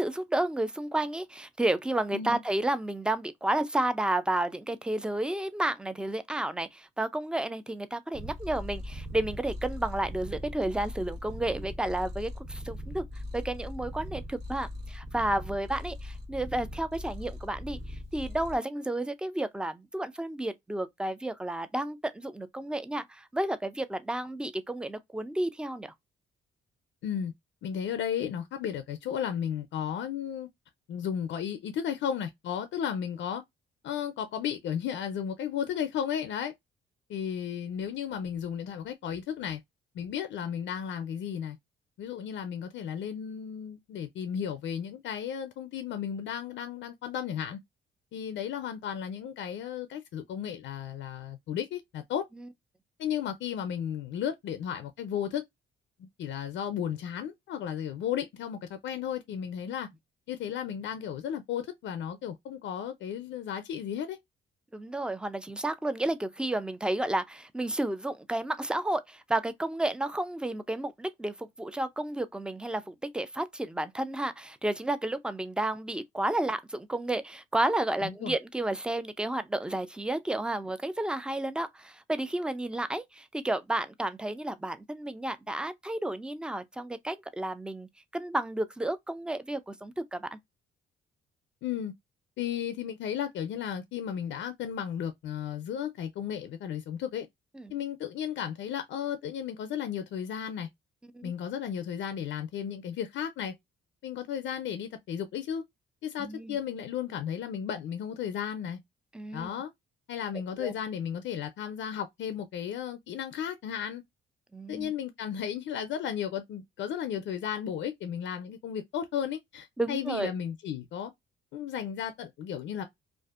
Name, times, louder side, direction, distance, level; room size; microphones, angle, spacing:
voice 1, 0.0-13.0 13.3-25.9 64.7-90.4 97.6-97.7 101.1-101.3 106.2-106.6 109.1-109.5 110.6-110.7 114.5-114.9 119.8-120.3, right 1 dB, 5° right, 0.4 m, -31 dB
Purr, 8.1-18.6, left 1 dB, 55° right, 1.2 m, -40 dB
voice 2, 27.0-27.3 27.6-30.5 30.9-33.4 33.8-36.5 37.1-39.6 39.9-41.6 42.0-47.6 48.1-52.3 53.0-55.4 56.0-59.9 60.3-64.2 78.0-78.3 91.6-91.9 92.4-97.3 97.7-100.7 101.2-103.5 104.0-105.6 106.0-108.8 109.3-109.7 110.1-114.0 114.7-121.1 121.5-122.8, left 9 dB, 70° left, 0.4 m, -34 dB
2.5 x 2.4 x 2.3 m
cardioid pair, 90°, 20 cm